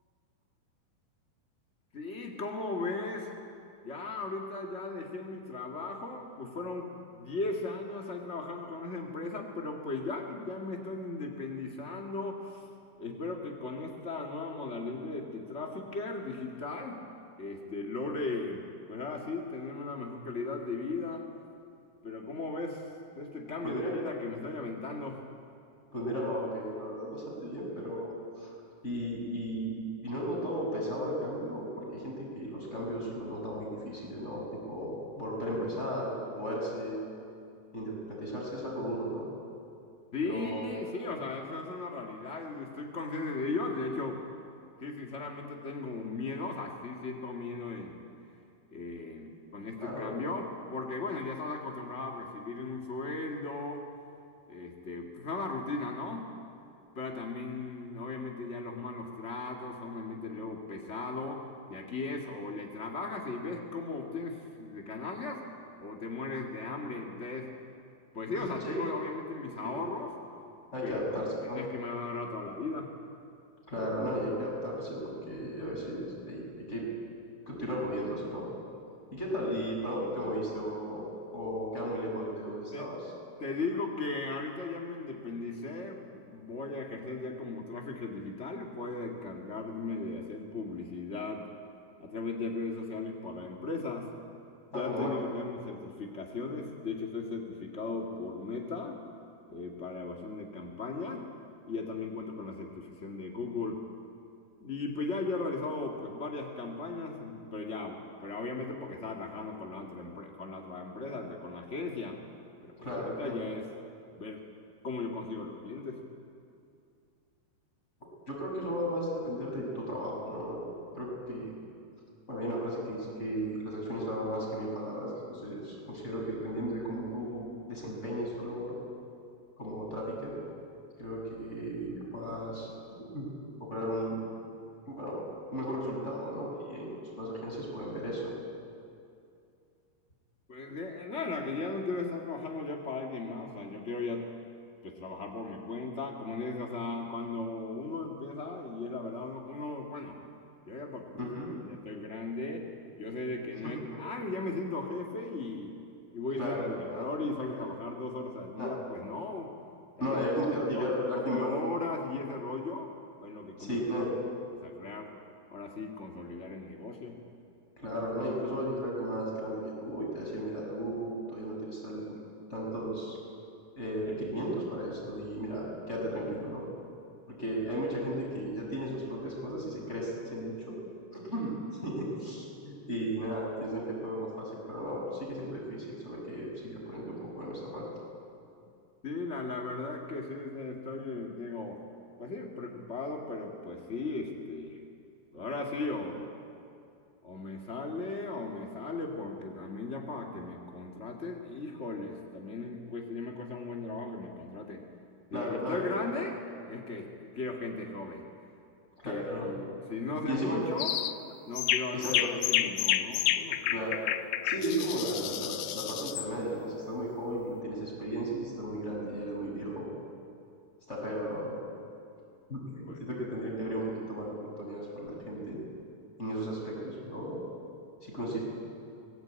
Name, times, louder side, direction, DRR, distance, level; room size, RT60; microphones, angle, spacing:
voice 1, 1.9-3.3 3.8-12.7 13.0-17.0 17.4-21.2 22.0-22.8 23.1-25.3 40.1-44.2 44.8-48.0 48.7-53.8 54.5-56.3 56.9-65.4 65.8-67.5 68.1-70.1 70.8-72.9 82.7-82.9 83.4-91.5 92.0-94.1 94.7-99.1 99.5-101.3 101.7-103.8 104.6-112.2 112.6-113.6 114.1-114.4 114.8-116.0 140.5-144.3 144.8-150.2 150.7-152.7 153.0-155.8 156.1-159.5 160.0-160.8 161.1-162.9 163.2-164.1 164.5-165.1 165.5-167.2 189.0-191.8 192.2-194.8 195.3-196.3 197.2-204.8 205.3-206.3 206.7-208.3 209.0-210.9 211.5-213.8 222.9-223.0, left 3 dB, 40° left, 1 dB, 0.9 m, -37 dB
voice 2, 25.9-28.5 28.8-37.0 37.7-39.2 40.2-40.7 49.8-50.1 68.3-68.8 69.6-69.8 70.7-71.6 73.7-76.9 77.5-78.4 79.1-81.0 81.3-83.0 94.7-95.2 112.8-113.3 118.3-120.7 120.9-121.5 122.3-128.7 129.6-130.4 131.0-132.7 133.1-133.3 133.6-134.2 134.9-135.2 135.5-138.3 151.1-151.5 153.9-154.0 156.4-156.6 156.9-157.1 157.4-157.7 158.6-158.7 160.0-161.5 163.6-164.1 167.8-172.1 172.5-173.2 173.8-176.6 177.3-180.8 181.1-187.9 205.3-205.9 209.0-209.5 210.3-210.6 211.9-212.1 213.7-214.1 214.4-219.9 220.9-221.6 222.5-225.6 226.2-227.4 228.0-228.4, equal, 15° left, -3 dB, 6.8 m, -35 dB
sound 1, 210.8-211.2 211.6-216.3, left 12 dB, 75° left, 2.1 m, -30 dB
25.5 x 20.5 x 8.8 m, 2.5 s
omnidirectional pair, 4.5 m